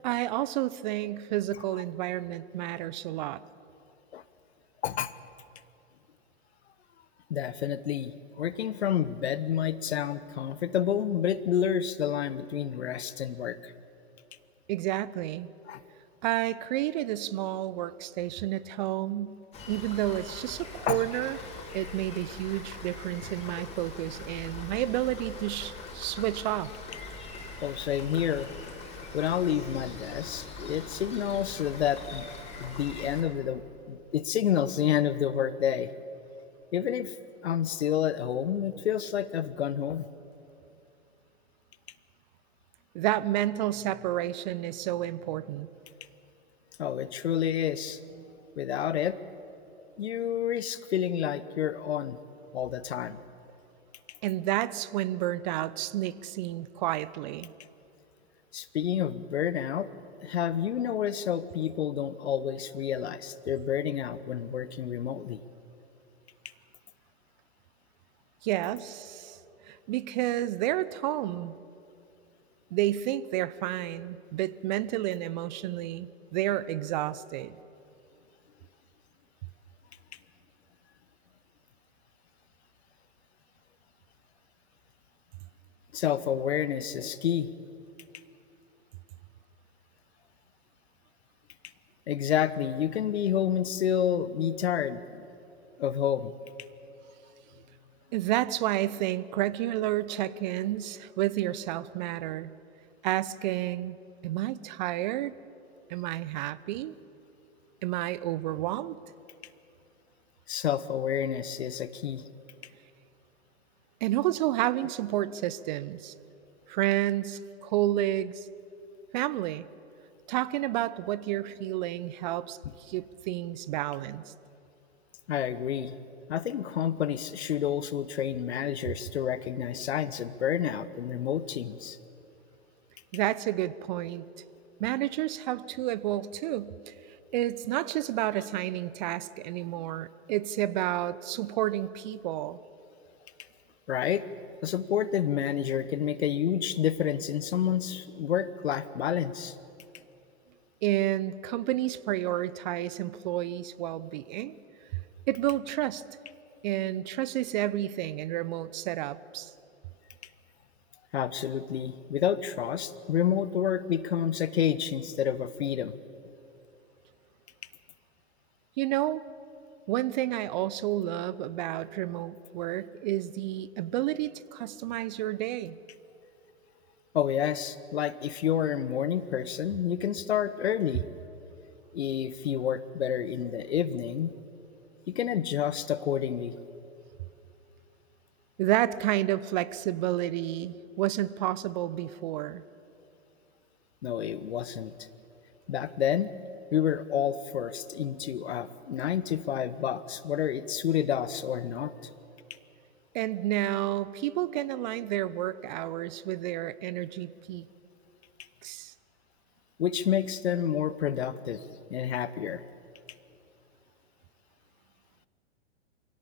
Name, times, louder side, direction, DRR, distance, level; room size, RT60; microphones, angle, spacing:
voice 1, 0.0-3.4 14.7-15.5 16.2-19.4 19.7-21.4 21.7-26.7 42.9-45.7 48.2-48.3 54.2-57.5 68.4-69.4 69.7-71.5 72.7-77.6 98.1-102.5 103.0-104.0 104.2-105.3 105.9-106.9 107.8-109.0 114.0-116.1 116.7-118.5 119.1-119.7 120.3-124.3 133.1-134.3 134.8-136.9 137.3-142.6 150.8-154.6 154.9-156.0 156.6-159.5 168.8-169.2 169.9-175.8 188.6-192.6 203.1-207.6 208.6-208.9, right 14 dB, 40° right, 18 dB, 0.7 m, -30 dB
voice 2, 7.3-13.7 15.7-15.8 20.9-21.0 27.6-28.5 29.1-32.3 32.6-33.6 33.9-35.9 36.7-37.1 37.4-40.1 46.8-48.0 48.6-49.2 50.0-52.2 52.5-53.2 58.5-59.9 60.2-65.4 85.9-87.5 92.1-95.2 95.8-96.3 110.5-112.2 125.3-126.0 126.3-132.0 143.9-144.3 144.6-149.5 161.1-166.0 177.1-181.1 181.9-184.3 185.1-186.6 194.0-195.1 195.7-196.3 196.7-201.9 209.8-211.6 211.9-212.6, left 9 dB, 65° left, 16 dB, 1.0 m, -29 dB
Rain, 19.5-33.2, left 3 dB, 20° left, 3.7 m, -42 dB
24.5 x 17.0 x 8.5 m, 2.7 s
hypercardioid pair, 120°, 35 cm